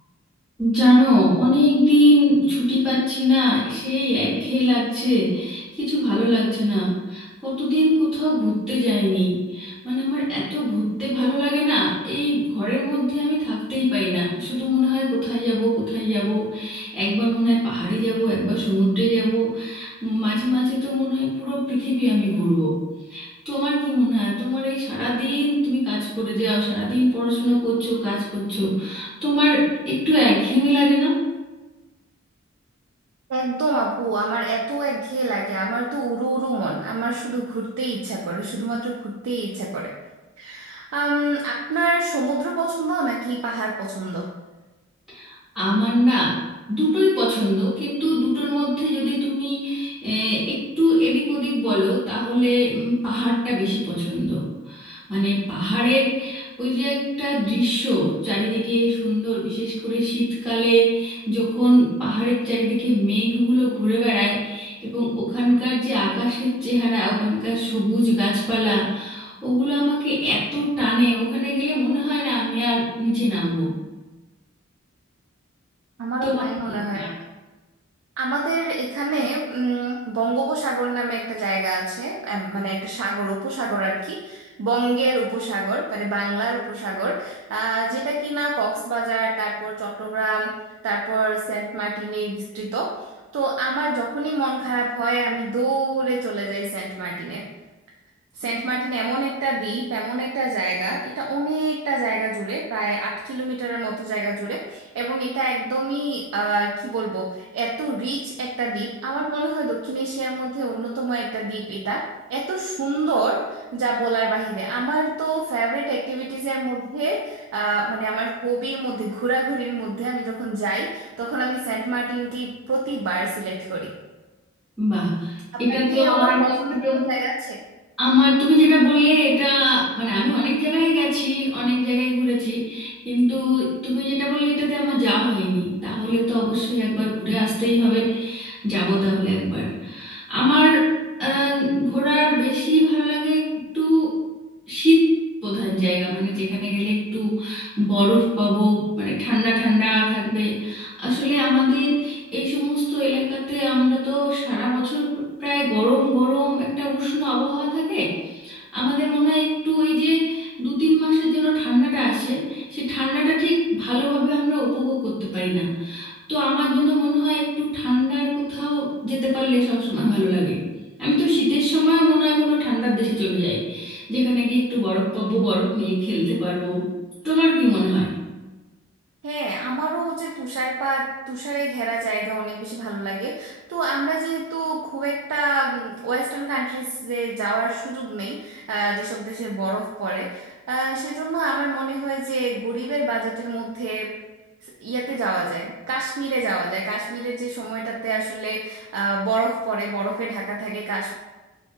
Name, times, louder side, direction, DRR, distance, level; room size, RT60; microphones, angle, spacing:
voice 1, 0.6-22.8 23.1-31.2 45.1-46.4 46.7-73.8 76.2-76.4 76.9-77.1 124.8-126.4 126.8-127.0 128.0-140.9 141.2-143.4 143.7-144.1 144.7-145.1 145.4-155.1 155.4-170.6 171.0-176.9 177.2-178.1, equal, ahead, -11 dB, 0.6 m, -21 dB
voice 2, 33.3-39.9 40.4-44.2 76.0-77.0 78.2-90.5 90.8-93.1 93.3-97.4 98.3-112.0 112.3-123.9 125.5-127.6 179.2-194.1 194.6-201.1, right 3 dB, 85° right, -1 dB, 0.3 m, -26 dB
2.6 x 2.2 x 2.6 m, 1.1 s
head